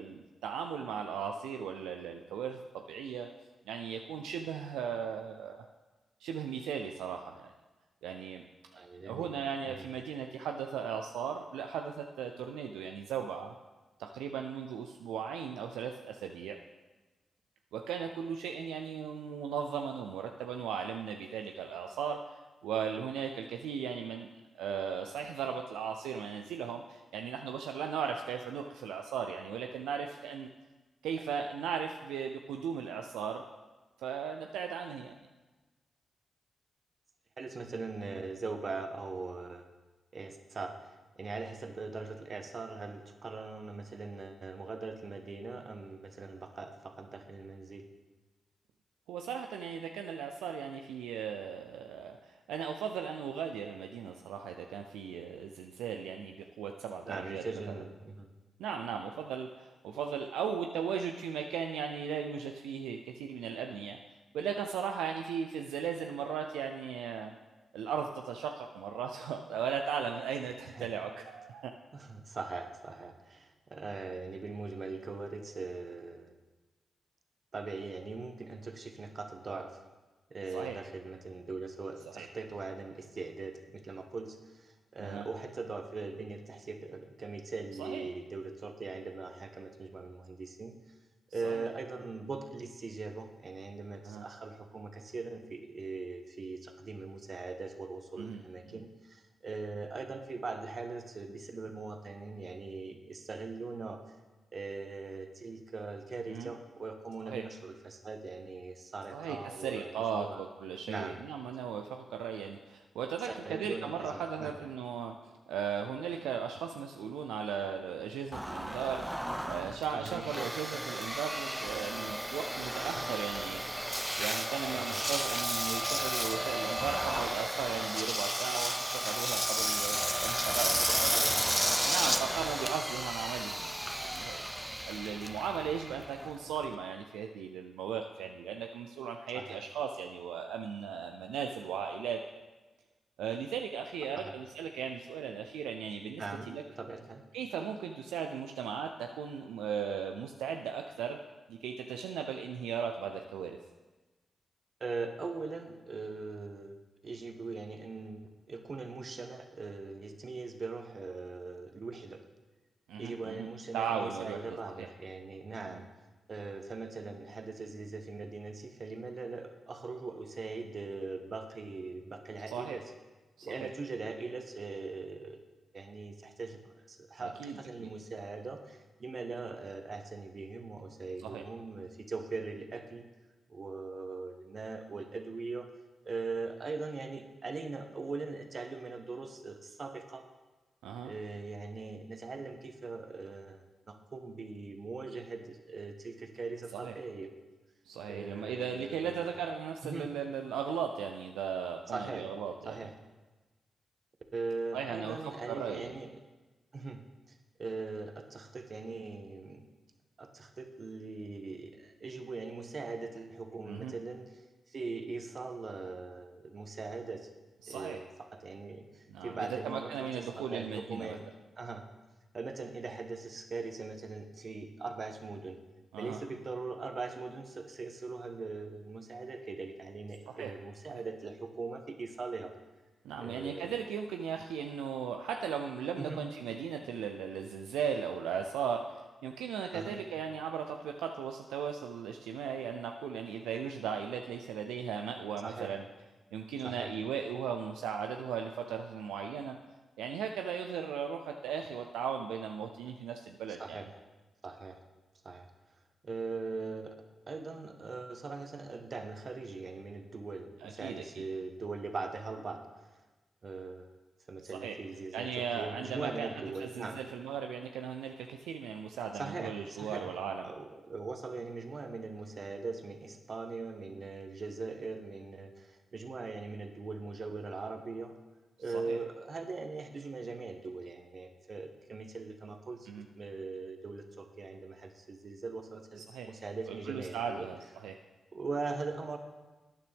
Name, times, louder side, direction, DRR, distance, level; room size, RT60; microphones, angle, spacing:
voice 1, 0.0-3.3 3.7-5.6 6.2-7.5 8.0-8.4 8.7-13.5 14.0-16.6 17.7-24.3 24.5-30.5 31.0-33.4 34.0-35.1 49.1-57.4 58.6-64.0 64.3-67.3 67.7-71.7 80.5-80.8 82.1-82.3 85.0-85.3 87.8-88.1 91.4-91.7 94.1-94.2 98.2-98.4 98.7-98.8 106.3-106.5 107.2-107.4 109.1-115.1 115.5-119.1 119.4-123.6 124.2-130.8 131.9-142.2 143.2-146.6 147.3-151.2 151.5-153.6 162.9-163.5 163.7-164.4 165.7-165.8 172.5-172.8 173.4-173.7 177.2-177.9 181.2-181.4 190.8-191.1 196.7-196.9 197.9-202.8 204.7-205.9 213.7-213.9 217.6-218.0 219.1-221.2 225.9-226.2 230.3-230.5 230.9-231.0 233.0-245.8 246.3-249.6 250.0-253.8 260.6-261.2 264.4-264.8 265.1-266.3 266.6-270.4 278.7-279.0 282.9-283.1 286.1-286.3 286.7-288.0, right 7 dB, 90° right, 4 dB, 0.4 m, -37 dB
voice 2, 8.7-9.3 9.6-9.9 31.2-31.3 37.4-39.6 40.1-47.8 57.1-58.3 70.6-70.9 71.9-76.3 77.5-79.8 80.3-90.8 91.3-104.0 104.5-110.4 110.9-111.2 113.2-114.5 119.9-120.3 124.7-125.1 130.6-131.8 139.3-139.6 144.2-144.3 146.2-147.2 154.8-156.8 157.0-162.2 163.0-165.9 166.3-172.8 173.4-175.4 175.7-176.6 176.9-183.0 183.5-185.7 186.0-190.2 191.0-197.3 198.1-199.3 199.8-200.1 201.9-202.3 202.6-202.9 204.3-206.1 206.7-209.6 210.2-214.4 214.7-217.3 217.7-221.2 221.6-221.9 222.3-225.6 226.0-232.5 233.2-233.7 236.0-236.2 239.7-240.0 245.4-245.7 246.6-246.9 253.6-253.9 254.4-254.8 255.2-255.5 256.0-262.9 263.4-263.9 264.3-267.0 269.1-270.1 270.4-278.1 278.6-287.5 288.3-289.2, right 4 dB, 55° right, 6 dB, 1.2 m, -41 dB
Engine, 118.3-136.7, right 1 dB, 10° right, 0.7 m, -33 dB
13.0 x 9.3 x 3.5 m, 1.2 s
supercardioid pair, 40°, 0 cm